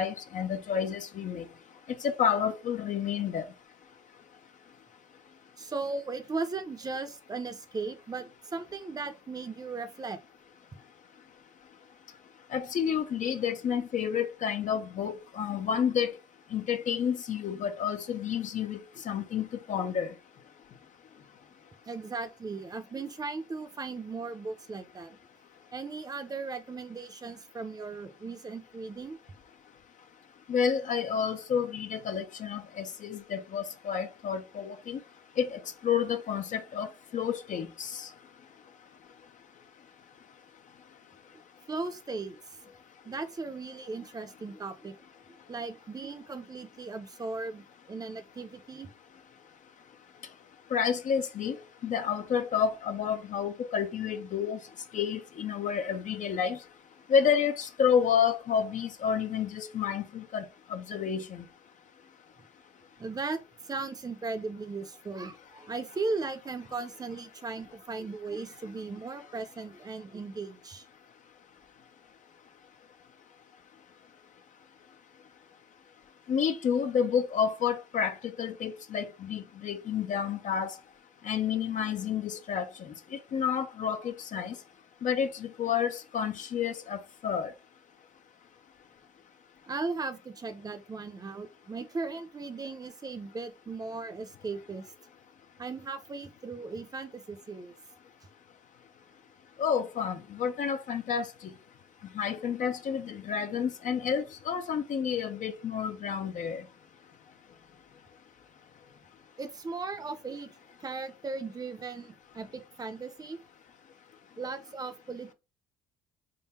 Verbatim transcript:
lives and the choices we make. It's a powerful reminder. So it wasn't just an escape, but something that made you reflect. Absolutely, that's my favorite kind of book, uh, one that entertains you but also leaves you with something to ponder. Exactly. I've been trying to find more books like that. Any other recommendations from your recent reading? Well, I also read a collection of essays that was quite thought provoking. It explored the concept of flow states. Flow states. That's a really interesting topic. Like being completely absorbed in an activity. Pricelessly, the author talked about how to cultivate those states in our everyday lives, whether it's through work, hobbies, or even just mindful con- observation. That sounds incredibly useful. I feel like I'm constantly trying to find ways to be more present and engaged. Me too, the book offered practical tips like bre- breaking down tasks and minimizing distractions. It's not rocket science, but it requires conscious effort. I'll have to check that one out. My current reading is a bit more escapist. I'm halfway through a fantasy series. Oh, fun. What kind of fantasy? High fantasy with dragons and elves, or something a bit more grounded? It's more of a character driven epic fantasy. Lots of polit-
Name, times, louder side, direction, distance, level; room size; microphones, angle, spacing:
voice 1, 0.0-1.4 2.0-3.4 12.5-16.1 16.5-18.8 19.1-20.1 30.5-35.0 35.4-38.1 50.7-54.6 54.9-56.6 57.1-60.4 60.7-61.4 76.3-80.7 81.2-82.7 83.1-84.6 85.0-87.5 99.6-101.5 102.1-106.6, left 7 dB, 50° left, 0.6 m, -30 dB
voice 2, 5.6-10.2 21.9-25.2 25.7-29.2 41.7-42.6 43.0-45.0 45.5-48.9 63.0-70.9 89.7-94.9 95.6-97.7 109.4-110.5 110.8-113.4 114.4-115.3, right 3 dB, 20° right, 0.7 m, -37 dB
3.7 x 2.2 x 4.2 m
cardioid pair, 110°, 17 cm